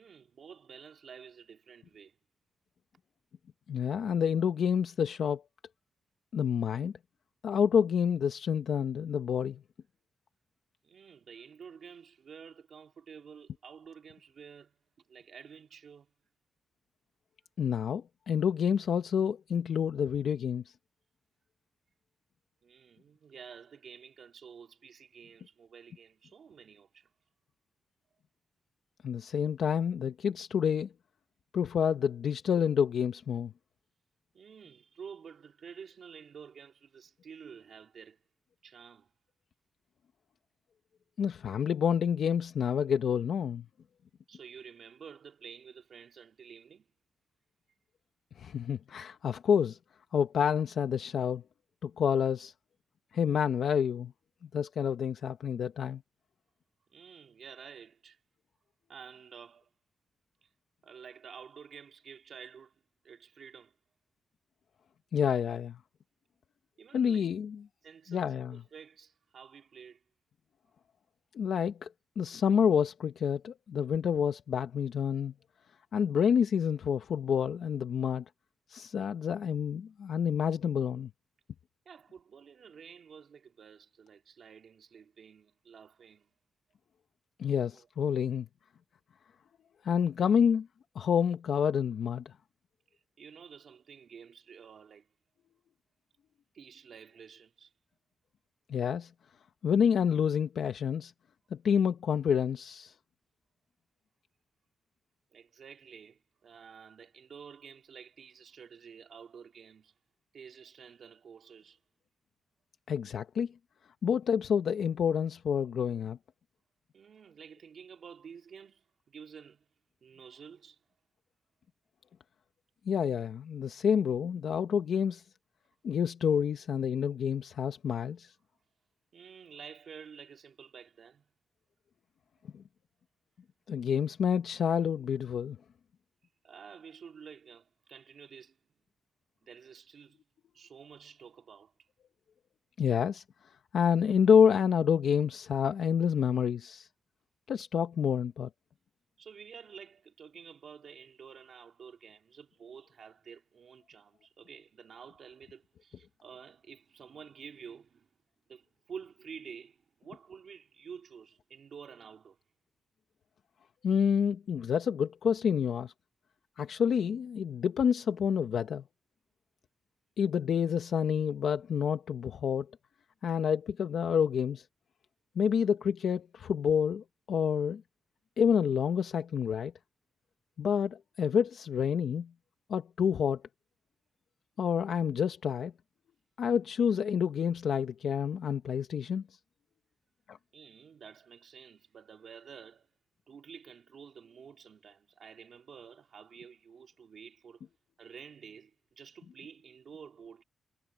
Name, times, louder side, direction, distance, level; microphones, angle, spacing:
voice 1, 0.0-2.2 10.8-14.8 15.1-16.1 22.6-27.1 34.3-38.2 38.6-39.1 44.3-46.9 56.9-58.2 58.9-59.7 60.4-60.5 60.8-62.7 63.0-63.8 66.8-67.3 67.8-70.0 81.8-86.3 87.7-87.9 93.2-95.1 96.5-97.7 105.3-109.9 110.3-111.8 116.9-119.7 120.0-120.8 129.1-131.3 136.4-138.6 139.4-140.2 140.5-141.7 149.2-158.1 158.5-162.4 190.5-192.9 193.3-197.6 198.0-200.4, right 7 dB, 60° right, 3.2 m, -50 dB
voice 2, 3.7-5.4 6.3-6.9 7.4-9.6 17.6-20.7 29.0-30.9 31.5-33.5 41.2-43.6 48.4-49.8 50.1-51.4 51.8-52.5 53.1-54.1 54.5-56.0 65.1-65.8 66.9-67.6 68.1-68.6 71.3-71.9 72.2-75.3 75.9-78.2 78.7-81.1 87.4-88.5 89.8-90.7 90.9-92.3 98.7-99.1 99.6-101.1 101.5-102.9 112.9-113.5 114.0-116.2 122.9-125.2 125.8-128.3 132.5-132.6 133.7-135.6 142.8-143.2 143.7-146.9 147.5-148.5 163.8-165.9 166.6-168.8 170.2-172.7 173.2-174.7 175.4-177.8 178.4-179.7 180.6-182.3 182.7-183.4 184.6-185.7 186.4-189.2 190.3-190.4, left 7 dB, 70° left, 0.8 m, -28 dB
wide cardioid pair, 150°, 0 cm